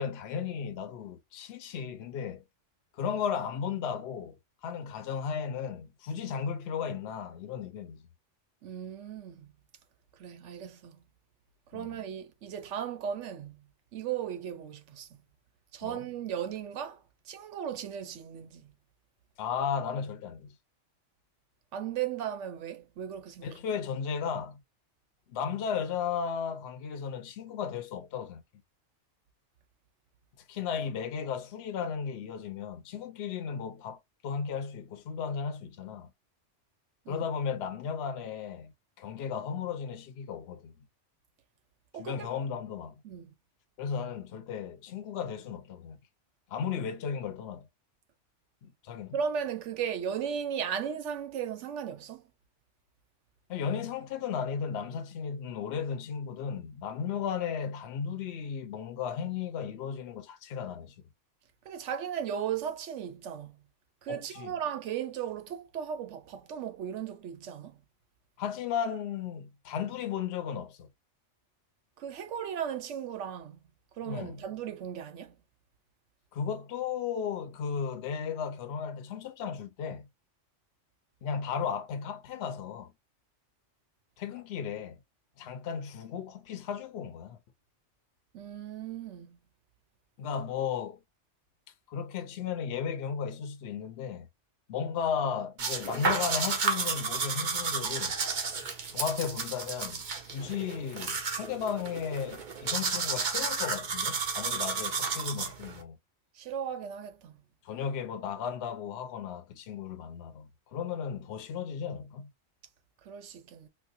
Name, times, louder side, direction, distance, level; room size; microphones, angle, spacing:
voice 1, 0.0-2.4 2.9-4.4 4.6-8.0 11.7-11.9 15.8-16.0 19.4-20.5 23.4-24.6 25.3-28.4 30.5-36.1 37.1-38.7 39.0-40.7 42.0-42.9 43.8-46.0 46.5-47.7 48.6-49.2 53.5-61.0 64.1-64.5 68.4-70.9 74.1-74.4 76.3-80.1 81.2-82.9 84.2-85.0 85.4-87.4 90.2-91.0 91.9-94.3 94.7-98.1 98.9-106.0 107.6-112.3, left 7 dB, 65° left, 0.8 m, -35 dB
voice 2, 8.6-9.5 10.2-11.0 11.7-13.6 13.9-15.2 15.7-18.7 21.7-23.6 37.1-37.3 41.9-42.3 43.0-43.3 49.1-52.3 61.6-63.6 64.0-67.8 72.0-73.6 73.9-75.4 88.3-89.4 106.3-107.3 113.0-113.7, right 8 dB, 75° right, 1.0 m, -36 dB
sound 1, 95.6-105.8, right 5 dB, 45° right, 0.8 m, -32 dB
4.1 x 2.1 x 2.6 m
omnidirectional pair, 1.2 m